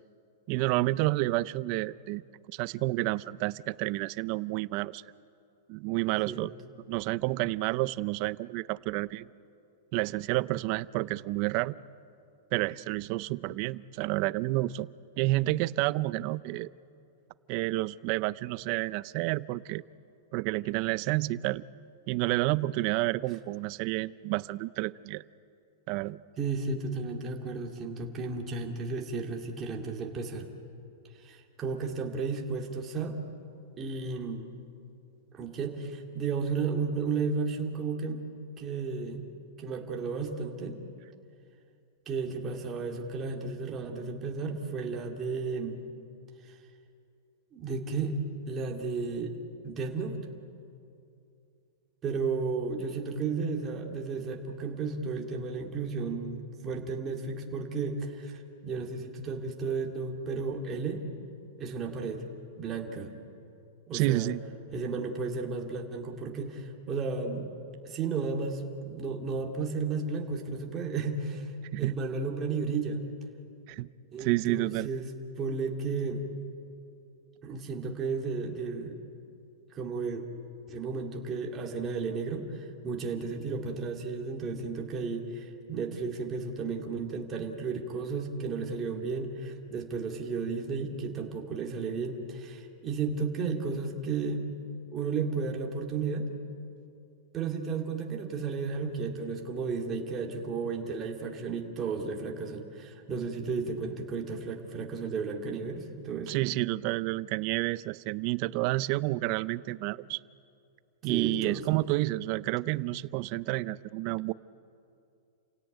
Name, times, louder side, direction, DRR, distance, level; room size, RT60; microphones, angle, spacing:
voice 1, 0.5-2.2 2.5-5.0 5.7-6.5 6.9-9.3 9.9-11.7 12.5-14.9 15.2-16.7 17.5-19.8 20.3-21.6 22.1-25.2 25.9-26.2 63.9-64.4 71.7-72.0 73.7-73.9 74.2-74.9 106.3-110.2 111.0-114.3, right 19 dB, 40° right, 19 dB, 0.5 m, -30 dB
voice 2, 26.4-30.5 31.2-33.2 33.8-34.6 35.3-38.2 38.6-39.3 39.6-40.8 42.1-45.9 47.5-48.2 48.5-49.3 49.6-50.2 52.0-61.0 61.6-62.2 62.6-63.1 63.9-64.3 64.7-67.5 67.8-71.5 71.8-73.0 74.1-75.1 75.4-76.3 77.4-79.0 79.7-80.2 80.7-94.4 94.9-96.3 97.3-106.4 111.0-111.6, right 4 dB, 20° right, 1 dB, 2.4 m, -33 dB
29.5 x 17.0 x 9.1 m, 2.6 s
supercardioid pair, 160°, 0 cm